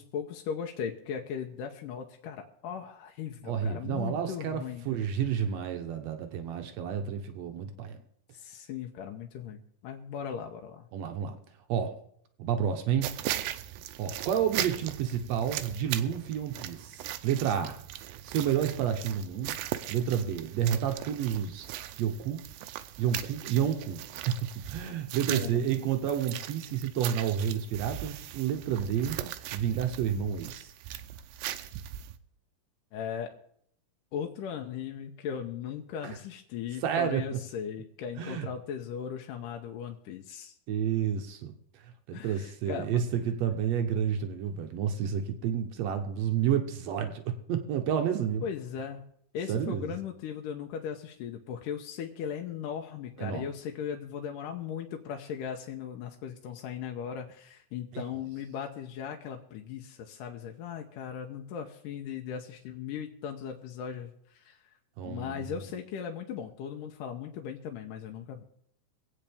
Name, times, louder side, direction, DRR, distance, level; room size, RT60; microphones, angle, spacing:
voice 1, 0.0-5.0 8.3-10.9 25.3-25.6 32.9-33.4 34.1-40.5 42.1-43.0 48.4-49.1 49.3-64.6 65.1-68.4, left 8 dB, 80° left, 3 dB, 2.2 m, -38 dB
voice 2, 3.4-8.0 10.9-11.3 11.7-11.9 12.4-13.1 14.0-17.8 18.2-19.5 19.9-22.4 23.0-24.3 24.7-29.2 29.5-30.7 36.8-37.2 38.2-38.5 40.7-41.5 42.1-48.5 49.5-49.9 53.2-53.5 65.0-65.5, right 9 dB, 70° right, 6 dB, 1.7 m, -30 dB
sound 1, 13.0-32.2, right 12 dB, 90° right, 2.4 m, -39 dB
25.0 x 8.6 x 3.5 m, 0.70 s
omnidirectional pair, 4.0 m